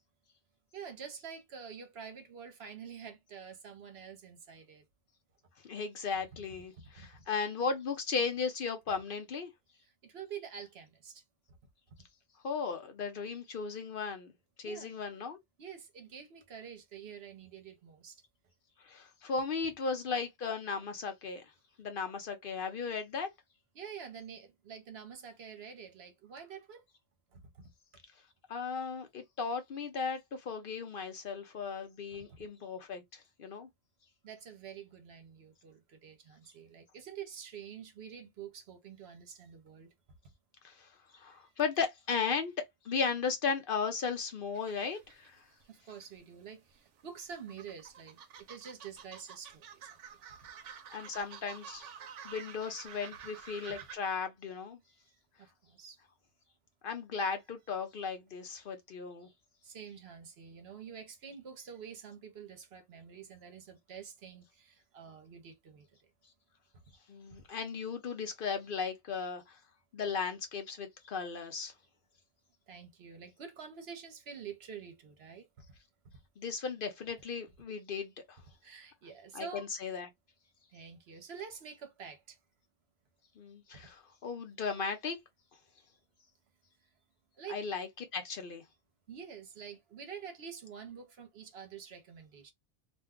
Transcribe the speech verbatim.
Yeah, just like uh, your private world finally had uh, someone else inside it. Exactly. And what books changes you permanently? It will be The Alchemist. Oh, the dream choosing one, Yeah, chasing one, no? yes, it gave me courage the year I needed it most. For me, it was like uh, Namasake. The Namasake. Have you read that? Yeah, yeah, the na- like the Namasake, I read it. Like, why that one? Uh, it taught me that to forgive myself for being imperfect, you know? That's a very good line you told today, Jhansi. Like, isn't it strange? We read books hoping to understand the world. But the end, we understand ourselves more, right? Of course, we do. Like, books are mirrors. Like, it is just disguised as stories, I feel. And sometimes windows when we feel like trapped, you know? Of course. I'm glad to talk like this with you. Same, Jhansi. You know, you explain books the way some people describe memories, and that is the best thing uh, you did to me today. Mm, and you too described like uh, the landscapes with colors. Thank you. Like, good conversations feel literary too, right? This one definitely we did. Yeah. I can So, say that. thank you. So, let's make a pact. Mm. Oh, dramatic. I Like, like it actually. yes, like, we read at least one book from each other's recommendation.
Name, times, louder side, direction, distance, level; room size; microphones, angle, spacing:
voice 1, 0.7-4.8 6.8-7.1 9.8-11.2 14.6-14.9 15.6-18.2 23.7-26.8 27.3-27.7 32.3-32.4 34.2-39.9 41.3-41.4 45.7-50.5 55.4-56.0 59.6-65.9 67.3-67.5 72.7-75.5 76.0-76.1 78.6-79.6 80.7-82.4 83.7-83.9 87.4-87.5 89.1-92.5, right 7 dB, 60° right, 1.0 m, -48 dB
voice 2, 5.7-9.5 12.4-14.3 14.6-15.4 18.8-21.4 21.8-23.3 28.5-33.7 40.6-42.5 42.8-45.5 50.9-51.8 52.2-54.8 56.8-59.3 67.1-69.6 69.9-71.7 76.4-78.4 79.3-80.1 83.4-85.2 87.5-87.9 88.1-88.6, left 5 dB, 55° left, 0.7 m, -36 dB
sound 1, 44.5-46.2 46.5-54.0, right 8 dB, 85° right, 1.0 m, -50 dB
2.5 x 2.2 x 3.5 m
omnidirectional pair, 1.2 m